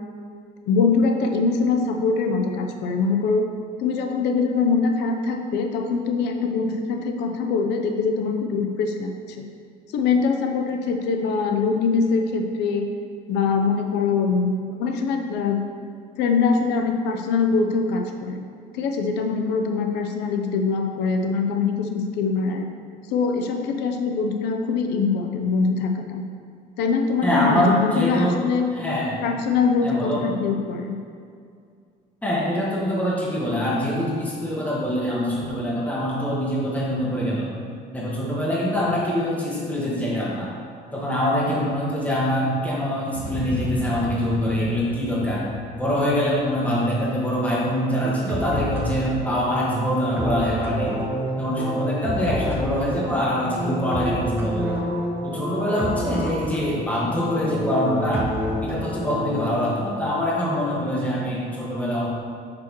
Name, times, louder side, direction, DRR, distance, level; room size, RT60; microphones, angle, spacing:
voice 1, 0.7-3.5 3.8-9.4 9.9-12.9 13.3-15.6 16.2-18.4 18.7-22.7 23.1-26.2 26.8-28.6 29.2-31.0, left 4 dB, 85° left, 4 dB, 0.6 m, -23 dB
voice 2, 27.2-28.4 28.7-29.2 29.8-30.2 32.2-37.5 37.9-40.5 40.9-45.5 45.7-50.9 51.4-54.8 55.2-58.3 58.6-62.1, equal, 10° left, -6 dB, 1.5 m, -24 dB
sound 1, 43.1-46.7, left 1 dB, 65° left, 1.2 m, -33 dB
sound 2, 48.0-59.9, equal, 10° right, 1.0 m, -29 dB
6.2 x 6.0 x 3.0 m, 2.2 s
cardioid pair, 110°, 17 cm